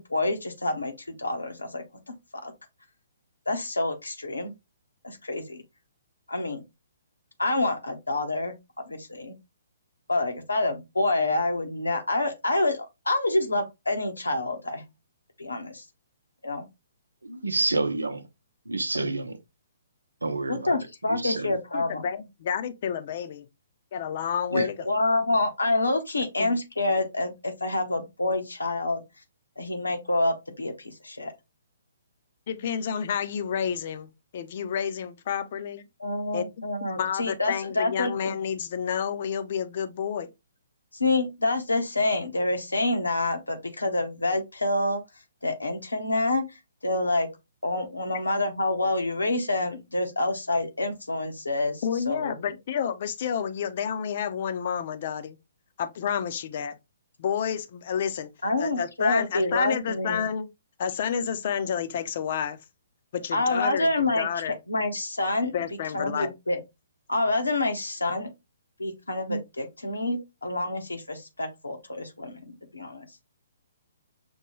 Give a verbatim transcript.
boys just to have my two daughters. I was like, what the fuck? That's so extreme. That's crazy. I mean, I want a daughter, obviously, but like if I had a boy, I would not. I I would I would just love any child. I, to be honest, you know. You're so young. You're so young. Don't worry what about it. What the fuck is your problem? Daddy's still a baby. Got a long way yeah. to go. Well, well, I low-key am scared if I have a boy child that he might grow up to be a piece of shit. Depends on how you raise him. If you raise him properly, oh, if all see, the things a young man needs to know, he'll be a good boy. See, that's the saying. They were saying that, but because of Red Pill, the internet, they're like, oh, well, no matter how well you raise him, there's outside influences. Well, so. yeah, but still, but still, you, they only have one mama, Dottie. I promise you that. Boys, listen, a, a son, a son is a son. A son is a son until he takes a wife. But your daughter is your my, daughter. My son best friend for life. I'd rather my son be kind of a dick to me, as long as he's respectful towards women, to be honest.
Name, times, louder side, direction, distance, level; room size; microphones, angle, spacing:
voice 1, 0.0-1.8 2.3-2.5 3.5-4.5 5.0-5.6 6.3-6.6 7.4-9.4 10.1-14.8 15.4-15.8 16.4-16.7 20.5-22.1 24.8-29.0 29.6-31.3 36.0-38.1 41.0-45.0 45.4-46.4 46.8-47.3 47.6-52.4 58.4-60.3 63.3-65.5 65.9-66.6 67.1-68.3 68.8-72.4 72.7-73.1, left 2 dB, 85° left, 1.0 m, -27 dB
voice 2, 17.2-18.2 18.7-19.4 20.2-20.8 21.1-21.6 24.5-24.7, right 2 dB, 85° right, 0.7 m, -28 dB
voice 3, 21.7-23.4 23.9-24.9 26.4-26.5 32.5-35.8 36.3-40.3 51.8-55.4 55.8-56.7 57.2-58.3 58.6-60.5 60.8-62.6 63.1-64.6 65.5-66.3, left 8 dB, 50° left, 0.6 m, -30 dB
6.2 x 2.2 x 2.9 m
figure-of-eight pair, 130°, 0 cm